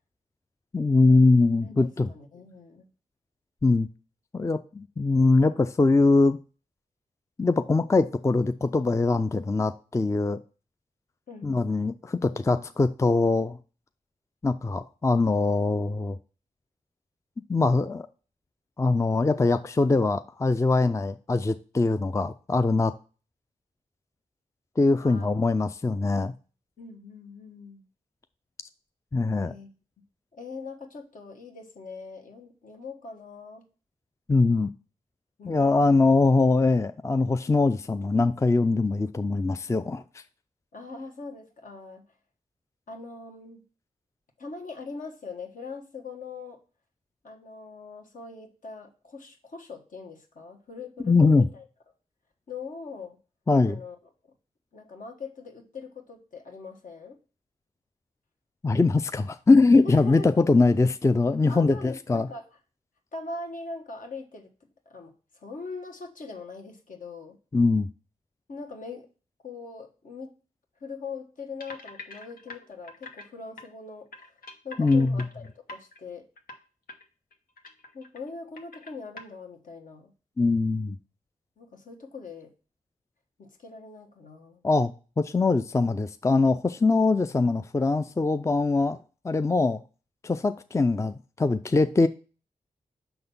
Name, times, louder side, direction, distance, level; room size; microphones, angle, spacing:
voice 1, 0.7-2.1 3.6-3.9 4.3-6.4 7.4-10.4 11.4-13.6 14.4-16.2 17.5-18.1 18.8-22.9 24.8-26.3 29.1-29.5 34.3-34.7 35.4-40.2 51.1-51.5 53.5-53.8 58.6-62.3 67.5-67.9 74.8-75.2 80.4-81.0 84.6-89.0 89.2-89.8 90.2-92.1, left 3 dB, 20° left, 0.4 m, -22 dB
voice 2, 1.6-2.9 11.3-11.9 12.4-12.6 25.0-25.3 26.8-27.8 29.4-29.7 30.3-33.7 35.4-36.0 40.7-42.0 42.9-43.6 44.4-46.6 47.2-51.7 52.5-53.2 53.6-54.0 54.7-57.2 59.8-60.3 61.5-62.4 63.1-64.5 64.8-67.4 68.5-69.1 69.4-70.3 70.8-74.1 74.6-76.3 77.9-80.1 81.6-82.5 83.4-84.6, left 4 dB, 65° left, 1.4 m, -41 dB
sound 1, 71.6-73.3 73.6-73.7 74.1-76.0 76.4-76.6 76.9-77.0 77.3-78.3 78.6-79.2, left 2 dB, 90° left, 1.0 m, -44 dB
5.9 x 3.9 x 5.4 m
cardioid pair, 45°, 14 cm